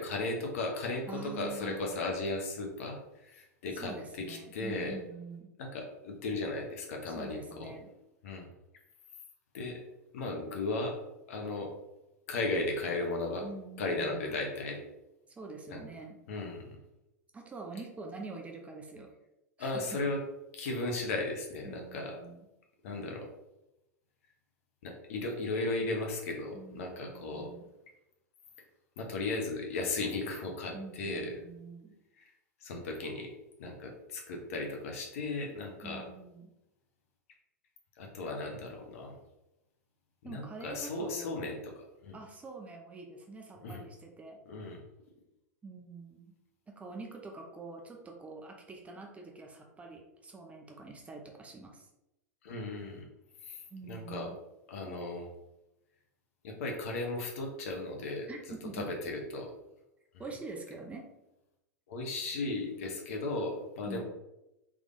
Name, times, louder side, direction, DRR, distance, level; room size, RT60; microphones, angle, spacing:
voice 1, 0.0-3.9 4.2-4.9 5.6-7.7 8.2-8.5 9.5-9.8 10.1-11.0 11.3-11.7 12.3-13.4 13.8-14.8 15.7-15.8 16.3-16.8 19.6-20.2 20.5-22.2 22.8-23.3 24.8-27.5 29.0-31.3 32.2-32.3 32.6-33.3 33.6-36.0 38.0-39.2 40.2-41.7 42.0-42.2 43.6-43.8 44.5-44.8 52.4-53.1 53.5-54.3 54.7-55.3 56.4-58.3 58.8-59.5 61.9-64.0, left 2 dB, 55° left, 2 dB, 0.8 m, -36 dB
voice 2, 1.1-1.9 3.7-5.5 7.1-7.9 13.4-14.4 15.4-16.2 17.3-19.1 19.6-20.0 21.6-22.5 26.5-27.7 30.7-31.9 35.8-36.5 40.2-41.4 42.1-44.4 45.6-46.3 46.7-51.9 53.7-54.4 58.3-58.9 60.2-61.1 63.9-64.0, right 3 dB, 15° right, 2 dB, 0.5 m, -45 dB
3.5 x 3.2 x 2.5 m, 0.92 s
figure-of-eight pair, 95°, 9 cm